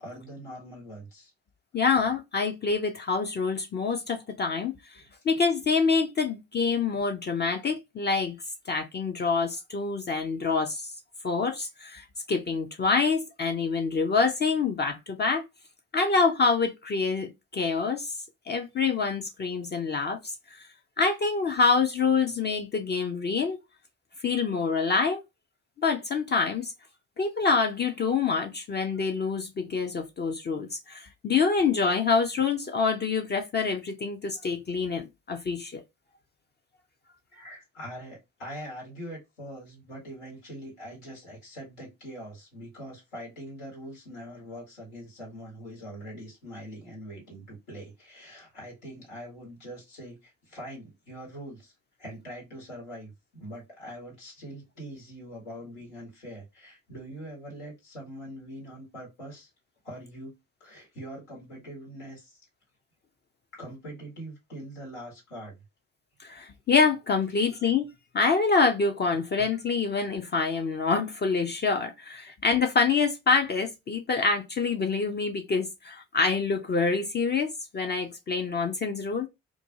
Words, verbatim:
or the normal ones? Yeah, I play with house rules most of the time because they make the game more dramatic, like stacking draws twos and draws fours, skipping twice, and even reversing back to back. I love how it creates chaos. Everyone screams and laughs. I think house rules make the game real, feel more alive, but sometimes people argue too much when they lose because of those rules. Do you enjoy house rules or do you prefer everything to stay clean and official? I I argue at first, but eventually I just accept the chaos because fighting the rules never works against someone who is already smiling and waiting to play. I think I would just say, fine, your rules, and try to survive, but I would still tease you about being unfair. Do you ever let someone win on purpose, or you your competitiveness competitive till the last card? Yeah, completely. I will argue confidently even if I am not fully sure. And the funniest part is, people actually believe me because I look very serious when I explain nonsense rule.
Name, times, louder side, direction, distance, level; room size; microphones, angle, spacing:
voice 1, 0.0-1.3 4.9-5.1 37.3-51.7 52.0-59.5 59.8-62.4 63.5-65.5, equal, 80° left, 1.4 m, -43 dB
voice 2, 1.7-8.4 8.7-10.9 11.2-15.5 15.9-18.2 18.5-20.6 21.0-23.6 24.2-25.2 25.8-26.7 27.2-35.8 66.2-67.9 68.1-79.3, left 4 dB, 30° left, 0.5 m, -26 dB
2.5 x 2.2 x 2.7 m
figure-of-eight pair, 40°, 36 cm